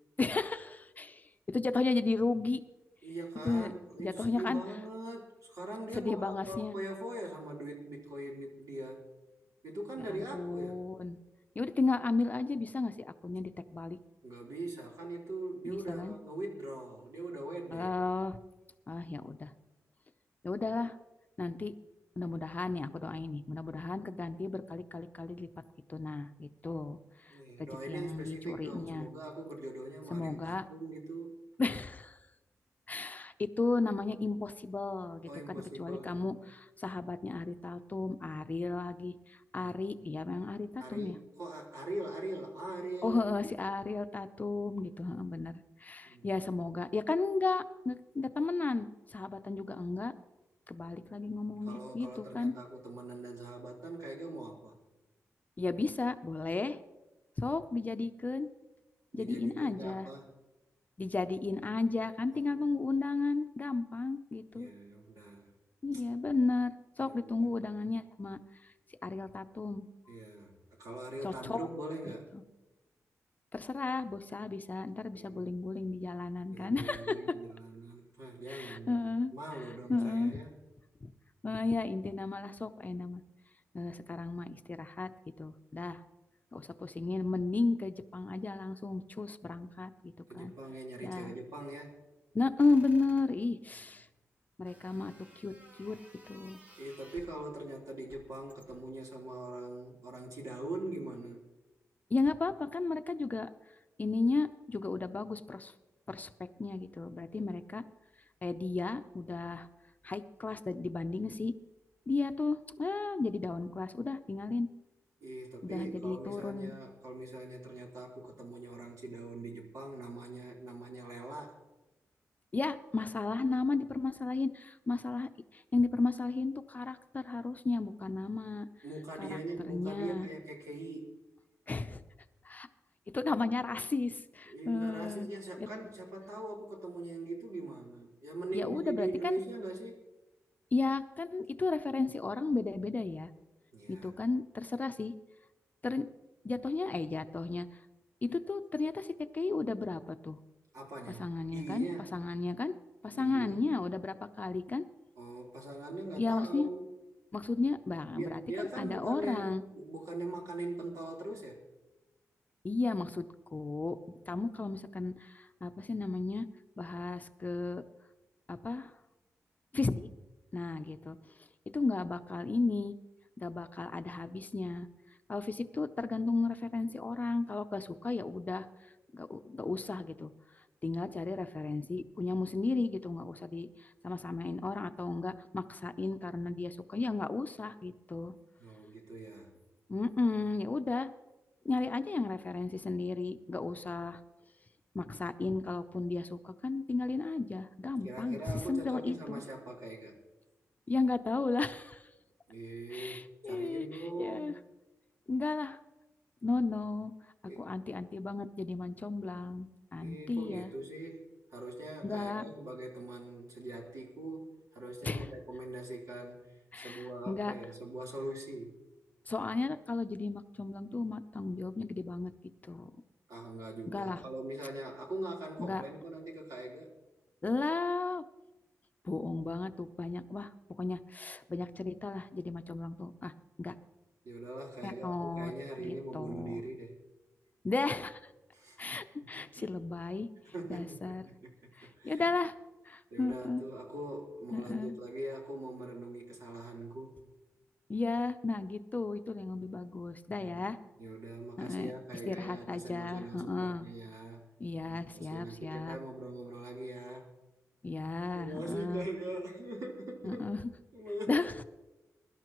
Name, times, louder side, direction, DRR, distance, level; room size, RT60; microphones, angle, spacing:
voice 1, 0.2-2.6 3.4-3.7 4.0-4.6 5.9-6.8 10.1-11.2 11.6-14.0 15.7-16.1 17.7-18.4 18.9-19.5 20.4-21.0 21.4-21.7 22.2-25.5 25.9-29.1 30.1-30.6 31.6-32.2 32.9-35.3 35.8-41.2 43.0-50.1 50.7-52.5 55.6-56.8 57.4-58.5 59.1-60.1 61.0-64.7 65.8-68.7 69.0-69.8 71.2-71.7 72.3-72.4 73.5-77.2 78.5-79.3 79.9-80.4 81.0-81.1 81.4-83.2 83.7-85.1 85.4-86.0 86.5-90.5 91.0-91.3 92.3-94.1 94.6-95.5 95.8-96.0 96.3-96.6 102.1-103.5 104.0-105.7 106.1-107.8 108.4-109.7 110.0-111.5 112.1-114.7 115.6-116.7 122.5-128.7 129.2-129.4 129.7-130.3 131.7-132.0 132.4-132.7 133.1-135.3 135.6-135.7 138.5-139.4 140.7-143.3 143.9-145.1 145.8-146.1 146.4-147.7 148.2-150.4 151.2-151.9 152.1-152.7 153.0-154.8 156.2-156.7 157.3-159.6 162.6-164.0 164.3-166.5 166.8-167.8 168.5-168.9 169.7-170.1 170.5-171.2 171.7-172.9 173.4-174.9 175.3-178.7 179.1-180.3 180.8-188.3 189.9-191.1 191.6-194.2 194.9-198.4 198.7-199.4 200.9-202.0 202.9-203.9 204.2-204.5 205.3-205.8 206.4-207.1 207.6-210.7 212.0-212.4 215.0-215.3 216.7-217.5 219.3-222.3 222.6-222.9 223.9-224.2 225.6-225.8 227.4-228.2 229.0-230.5 230.8-233.3 233.6-233.7 234.8-235.5 235.8-236.6 237.6-238.3 238.8-240.3 240.7-241.2 241.8-242.5 242.8-243.6 244.5-244.9 247.9-250.8 251.6-251.9 252.3-253.9 254.6-256.0 257.8-259.1 260.2-260.7 261.3-261.4, left 3 dB, 30° left, 9 dB, 0.6 m, -34 dB
voice 2, 3.0-9.0 9.6-10.8 13.3-13.4 14.2-17.9 27.3-31.4 35.3-36.3 39.5-40.0 40.8-43.2 46.0-46.3 51.7-54.8 57.4-57.5 59.1-60.3 62.3-62.6 64.5-65.5 65.9-66.0 67.0-67.5 70.1-72.3 75.1-75.5 76.5-80.5 90.3-92.0 93.7-93.9 96.8-101.4 115.2-121.6 128.8-131.2 134.5-139.9 143.7-144.1 150.7-152.1 153.1-153.7 155.2-156.9 158.2-161.6 188.6-189.5 198.0-200.2 202.5-204.5 207.5-207.7 210.0-211.2 211.5-218.8 223.3-226.9 234.2-237.0 238.5-238.9 239.2-239.7 240.5-242.3 243.1-247.2 250.4-250.7 251.0-254.5 254.8-257.3 258.3-260.5 260.9-261.4, right 2 dB, 85° right, -2 dB, 3.8 m, -42 dB
sound 1, 92.6-93.3 94.6-97.4 98.1-98.9, equal, 30° right, 1.8 m, -57 dB
22.5 x 12.0 x 3.1 m, 1.1 s
wide cardioid pair, 125°, 6 cm